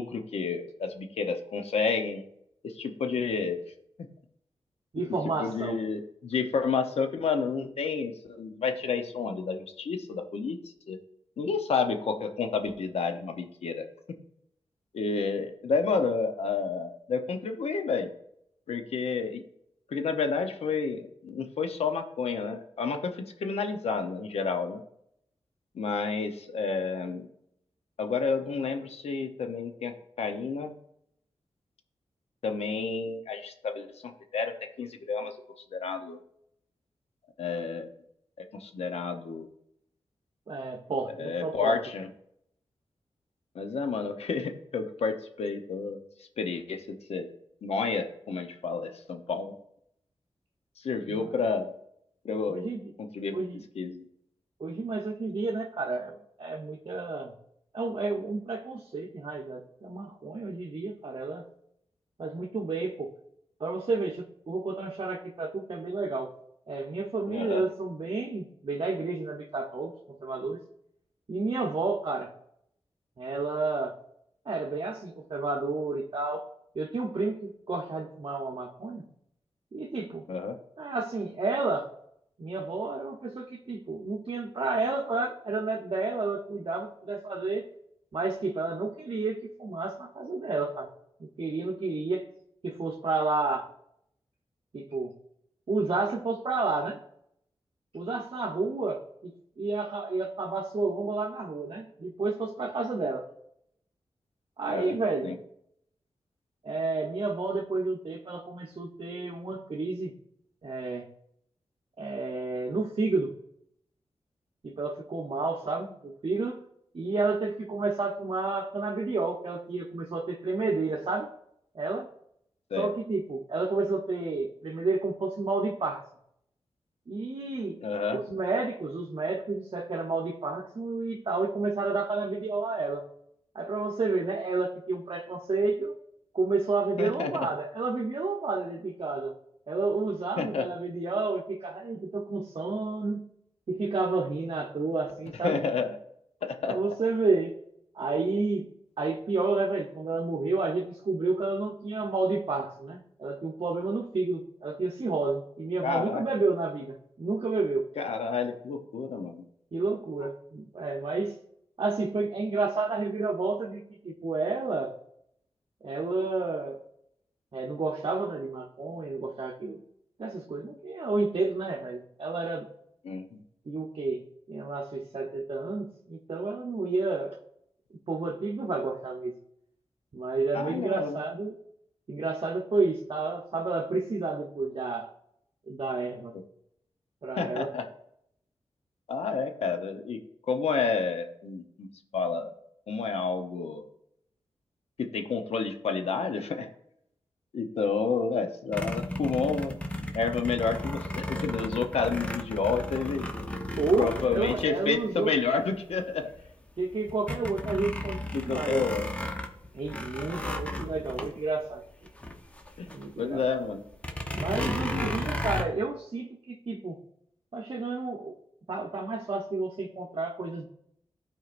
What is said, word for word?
lucro que as biqueiras conseguem, esse tipo de informação. Esse tipo de, de informação que, mano, não tem, vai tirar isso onde? Da justiça, da polícia? Ninguém sabe qual que é a contabilidade de uma biqueira. E daí, mano, a, daí eu contribuí, velho. Porque, porque, na verdade, foi, não foi só a maconha, né? A maconha foi descriminalizada, em geral, né? Mas, é, agora eu não lembro se também tem a cocaína. Também a gente estabeleceu um critério, até quinze gramas é considerado... É, é considerado... É, porte. É, porte, né? Mas é, mano, eu que participei da experiência de ser noia, como a gente fala em São Paulo, serviu pra, pra eu hoje, contribuir com a pesquisa. Hoje, mas hoje em dia, né, cara, é, é muita... É um, é um preconceito enraizado. A maconha, hoje em dia, cara, ela faz muito bem, pô. Pra você ver, eu vou contar uma história aqui pra tu, que é bem legal. É, minha família, é. elas são bem, bem da igreja, né, bem católicos, conservadores. E minha avó, cara, ela era bem assim, conservadora e tal. Eu tinha um primo que gostava de fumar uma maconha. E, tipo, uhum. assim, ela, minha avó, era uma pessoa que, tipo, não tinha pra ela, era neto dela, ela cuidava, pudesse fazer, mas, tipo, ela não queria que fumasse na casa dela, cara. Não queria, não queria que fosse pra lá, tipo, usar se fosse pra lá, né? Usasse na rua e ia, ia acabar sua bomba lá na rua, né? Depois fosse pra casa dela. Aí, velho, é, minha avó, depois de um tempo, ela começou a ter uma crise é, é, no fígado. Tipo, ela ficou mal, sabe? No fígado. E ela teve que começar a tomar canabidiol, que ela tinha, começou a ter tremedeira, sabe? Ela. É. Só que, tipo, ela começou a ter tremedeira como se fosse mal de Parkinson. E uhum. os médicos, os médicos disseram que era mal de Parkinson e tal, e começaram a dar canabidiol a ela. Aí pra você ver, né? Ela que tinha um preconceito, começou a viver lombada. Ela vivia lombada dentro de casa. Ela usava o canabidiol e ficava, ai, eu tô com sono, e ficava rindo à toa, assim, sabe? Pra você ver. Aí, aí pior, né, velho? Quando ela morreu, a gente descobriu que ela não tinha mal de Parkinson, né? Ela tinha um problema no fígado. Ela tinha cirrose. E minha avó nunca bebeu na vida. Nunca bebeu. Caralho, que loucura, mano. Que loucura. É, mas, assim, foi, é engraçado a reviravolta de que, tipo, ela... Ela é, não gostava, né, de maconha, não gostava daquilo. Dessas coisas. Não tinha, eu entendo, né, velho? Ela era... Uhum. E o quê? Tinha lá seus setenta anos. Então, ela não ia... O povo antigo não vai gostar disso. Mas é ah, bem engraçado... Não. Engraçado foi isso, tá? Sabe, ela precisava depois da, da erva pra ela. Ah, é, cara. E como é, como se fala, como é algo que tem controle de qualidade, né? Então, é, se ela fumou uma erva melhor que você, você usou canabidiol, teve oh, provavelmente ela, efeito ela usou... melhor do que... que, que qualquer outro a gente tem. É muito, muito legal, muito engraçado. Pois é, mano. Mas, cara, eu sinto que, tipo, tá chegando, tá, tá mais fácil de você encontrar coisas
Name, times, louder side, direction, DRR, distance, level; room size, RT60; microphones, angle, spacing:
voice 1, 0.0-2.2 2.6-3.7 5.4-10.6 10.9-11.0 11.4-13.9 14.9-18.1 18.7-19.4 19.9-24.8 25.7-27.3 28.0-30.7 32.4-35.4 35.7-36.2 37.4-37.9 38.4-39.5 41.2-42.1 43.5-46.0 46.4-47.3 47.6-49.5 50.8-51.7 52.2-52.7 53.0-53.3 53.8-54.1 67.3-67.6 80.3-80.6 104.7-104.9 105.2-105.3 122.7-122.9 127.8-128.2 137.0-137.3 140.4-140.7 145.4-145.9 146.4-146.8 155.8-156.2 158.0-159.4 173.0-173.4 180.5-181.2 187.4-187.8 189.1-190.2 190.5-191.9 192.1-192.5 192.9-193.8 195.0-196.7 197.5-199.8 200.1-203.3 203.9-206.3 208.3-209.1 210.4-210.8 212.8-212.9 213.2-213.8 214.6-215.1, left 5 dB, 90° left, 6 dB, 0.7 m, -30 dB
voice 2, 4.9-5.8 40.5-41.8 51.1-51.4 52.5-52.9 53.3-53.6 54.6-57.3 57.7-61.4 62.2-63.1 63.6-66.3 66.7-69.9 70.2-70.6 71.3-72.3 73.2-73.9 74.4-76.5 76.7-79.0 79.7-80.2 80.8-81.9 82.4-87.6 88.1-90.9 91.2-92.3 92.6-93.7 94.7-95.1 95.7-97.0 97.9-103.3 104.6-105.3 106.6-110.1 110.6-111.1 112.0-113.3 114.6-116.6 116.9-121.3 121.7-122.1 122.8-126.0 127.1-127.8 128.1-133.0 133.5-135.9 136.3-139.3 139.7-143.3 143.7-145.6 146.7-147.5 147.9-148.7 149.0-157.8 159.7-161.4 161.8-164.9 165.8-166.8 167.5-169.8 170.2-172.7 173.7-177.4 178.1-179.3 180.1-181.6 182.1-185.1 185.7-186.3 187.2-187.7 203.8-205.4 206.8-208.8 209.7-211.8 212.9-213.4 214.3-217.0 217.5-218.4 218.7-220.7, right 3 dB, 55° right, 0 dB, 0.8 m, -31 dB
sound 1, 198.7-205.4 205.9-206.0 206.4-213.1 213.3-213.5 214.0-215.6, left 1 dB, 10° left, 0.9 m, -34 dB
13.0 x 4.5 x 2.5 m, 0.73 s
cardioid pair, 60°, 10 cm